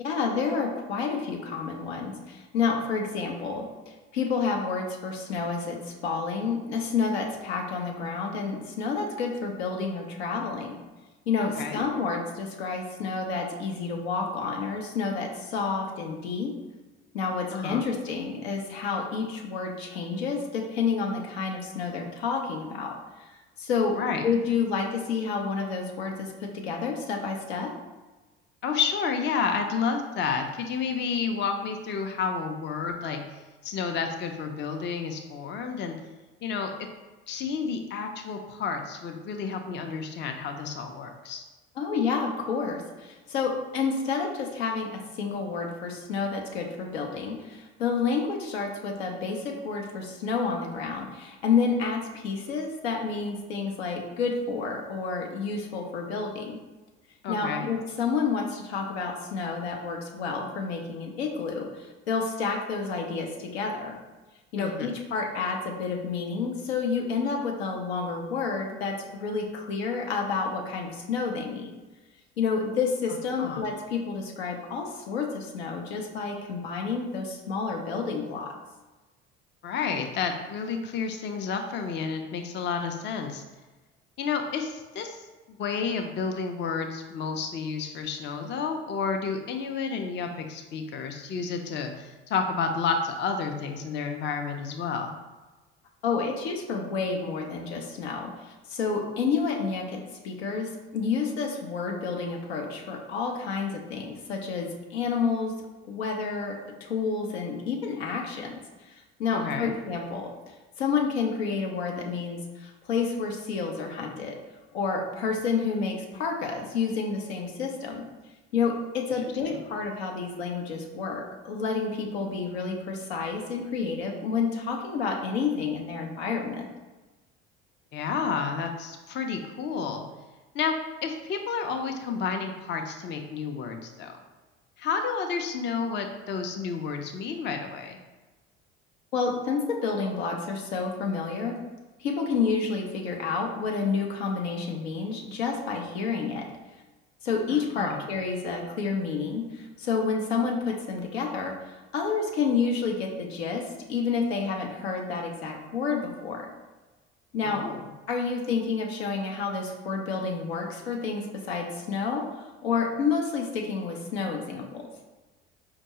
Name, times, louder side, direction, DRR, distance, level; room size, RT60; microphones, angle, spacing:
voice 1, 0.0-10.8 11.3-16.5 17.1-23.3 23.6-27.7 41.8-56.6 57.3-64.0 64.5-71.8 72.4-78.5 96.0-105.5 105.8-114.4 114.7-118.0 118.5-126.7 129.8-130.1 139.1-141.6 142.0-146.5 147.2-156.5 157.3-157.7 158.1-164.9, left 5 dB, 85° left, 1 dB, 0.6 m, -29 dB
voice 2, 11.4-11.8 17.5-17.8 24.0-24.3 28.6-33.2 33.6-36.0 36.4-36.7 37.3-41.4 57.2-57.7 64.6-64.9 73.4-73.6 79.6-83.4 84.2-85.2 85.5-95.1 109.3-109.7 127.9-130.0 130.5-130.7 131.0-134.2 134.8-138.0 147.5-148.0 157.4-157.8, left 5 dB, 35° left, 5 dB, 0.5 m, -30 dB
4.6 x 2.2 x 2.8 m, 1.2 s
hypercardioid pair, 65°, 31 cm